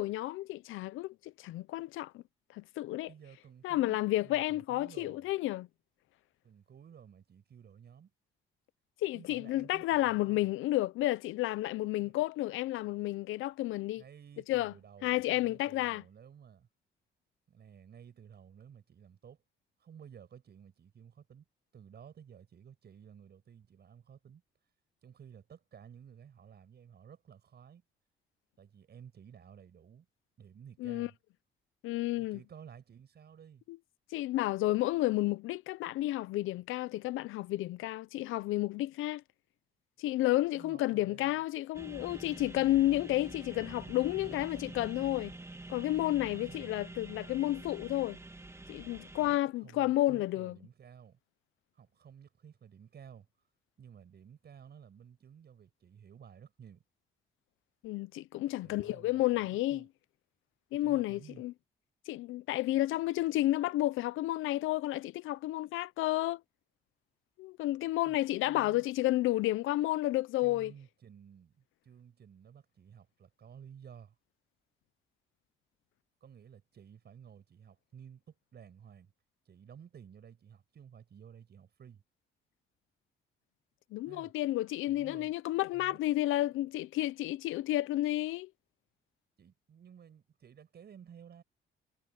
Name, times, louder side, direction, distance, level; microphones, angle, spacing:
voice 1, 0.0-2.2 2.5-3.1 3.6-5.7 9.0-14.0 14.5-14.7 15.0-16.0 30.8-31.1 31.8-32.4 33.7-33.8 34.1-39.2 40.0-45.3 45.7-48.2 48.7-50.5 57.8-59.8 60.7-61.5 62.1-66.4 67.4-70.7 83.9-88.5, left 16 dB, 90° left, 0.7 m, -31 dB
voice 2, 3.1-5.3 6.4-8.1 9.1-10.5 12.0-12.1 13.9-16.7 17.5-19.4 19.8-21.4 21.7-24.4 25.0-27.8 28.6-30.1 30.4-31.2 32.1-33.6 40.5-41.4 43.5-44.9 46.2-46.9 49.6-51.2 51.8-53.3 53.8-56.8 58.6-59.9 60.8-61.4 68.1-68.2 68.4-68.8 70.4-74.2 76.2-79.1 79.5-82.0 84.1-84.3 84.9-85.3 85.7-86.0 89.4-91.4, right 8 dB, 55° right, 7.3 m, -54 dB
sound 1, 41.7-49.4, right 2 dB, 15° right, 1.7 m, -47 dB
cardioid pair, 90°, 20 cm